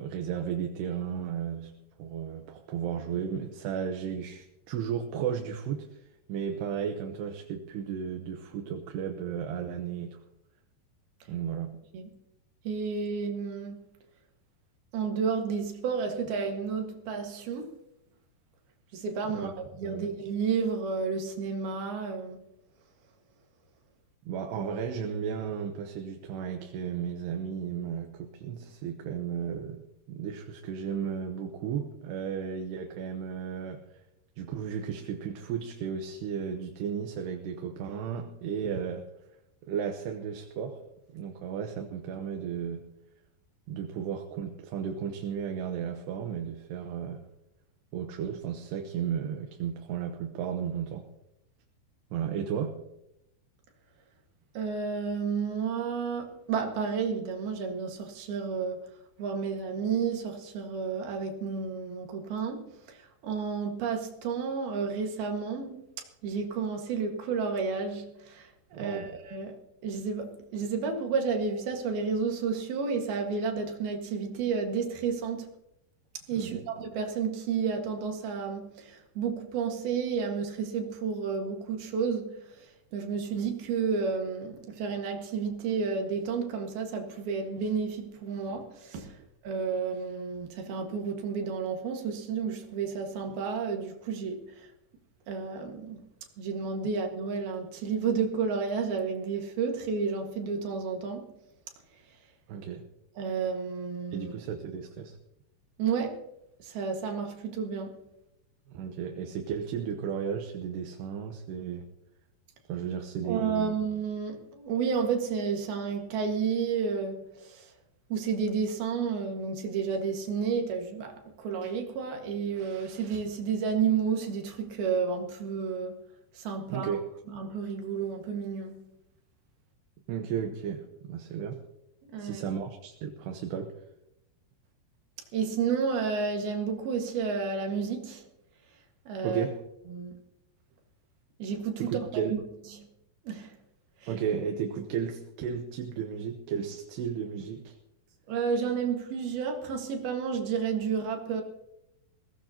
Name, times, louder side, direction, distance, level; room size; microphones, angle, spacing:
voice 1, 0.0-1.7 2.0-10.2 11.3-11.8 19.3-19.5 19.8-20.1 24.2-29.8 30.1-33.8 34.4-39.1 39.6-40.8 41.1-42.8 43.7-47.3 47.9-51.1 52.1-52.8 68.7-69.1 76.4-76.6 102.5-102.8 104.1-105.2 108.7-111.9 112.7-113.8 126.7-127.0 130.1-131.6 132.2-133.8 139.2-139.6 141.8-142.4 144.1-147.8, right 8 dB, 90° right, 3.1 m, -34 dB
voice 2, 12.7-13.8 14.9-17.7 18.9-19.5 19.8-22.4 54.6-58.8 59.2-75.5 76.3-89.2 89.4-94.7 95.3-96.0 96.4-101.3 103.2-104.3 105.8-106.2 106.6-108.0 113.2-117.7 118.1-126.0 126.3-126.9 127.3-128.8 132.1-132.5 135.3-138.3 139.1-139.5 139.9-140.2 141.4-142.0 142.3-142.4 143.3-143.5 144.0-144.1 148.3-151.4, right 5 dB, 70° right, 3.6 m, -31 dB
21.5 x 17.5 x 2.9 m
omnidirectional pair, 4.6 m